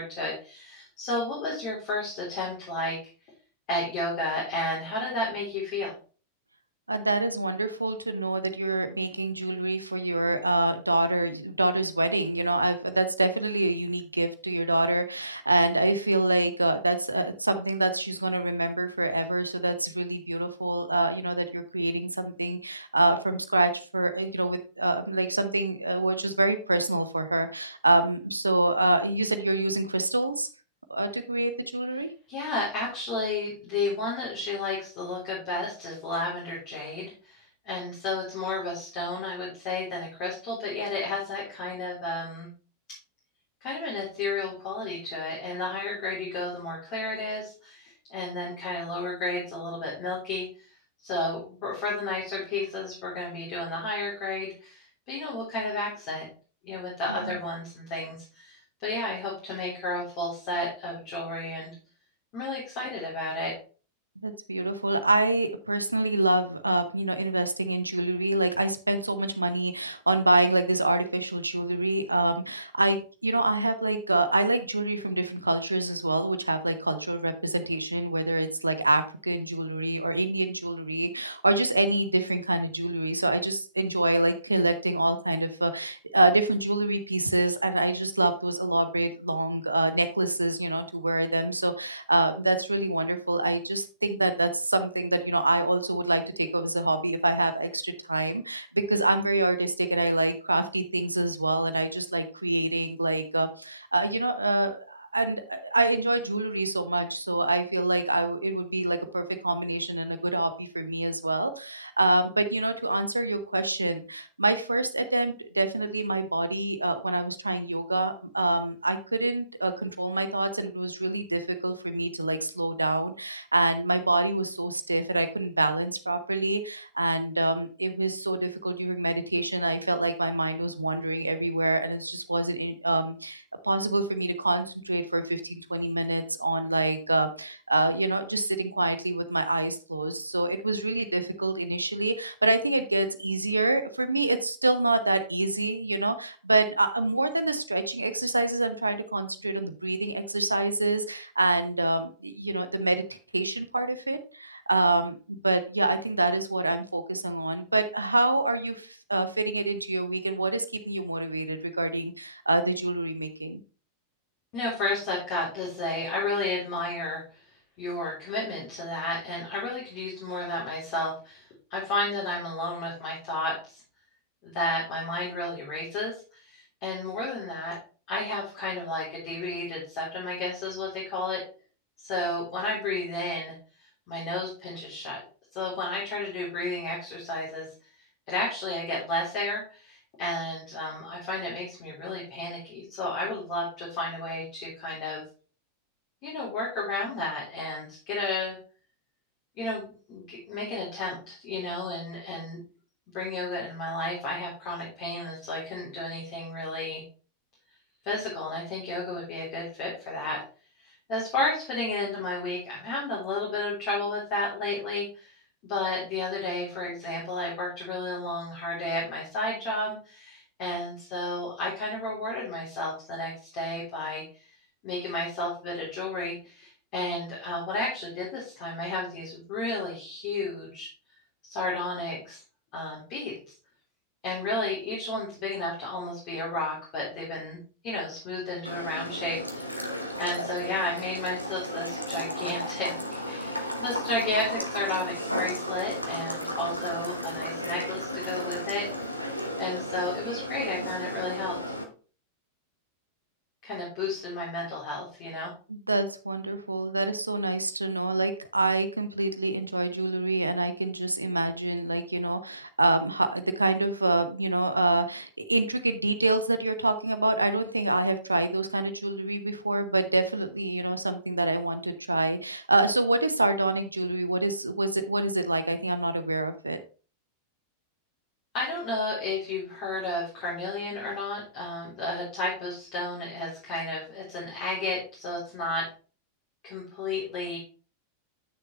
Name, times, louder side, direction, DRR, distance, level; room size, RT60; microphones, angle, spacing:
voice 1, 0.0-3.0 3.7-5.9 32.3-42.5 43.6-50.7 51.0-56.3 56.6-61.7 62.3-63.5 164.5-167.2 167.8-171.5 171.7-173.8 174.4-177.8 178.1-181.4 182.0-183.5 183.8-185.2 185.5-187.7 188.3-195.2 196.2-198.6 199.6-202.6 203.1-207.0 208.0-210.4 210.8-215.3 215.6-224.5 224.8-230.9 231.4-232.4 232.7-233.4 234.2-237.6 237.8-239.8 240.2-248.9 249.6-251.6 253.6-255.5 278.5-285.9 286.6-287.6, left 2 dB, 40° left, -5 dB, 3.5 m, -32 dB
voice 2, 6.9-30.5 30.9-32.1 57.2-57.4 64.2-153.0 153.3-163.6 255.7-276.8, right 2 dB, 80° right, 11 dB, 0.7 m, -26 dB
sound 1, 238.6-251.8, equal, 90° left, 1.1 m, -34 dB
9.0 x 6.6 x 3.2 m, 0.37 s
figure-of-eight pair, 90°, 0 cm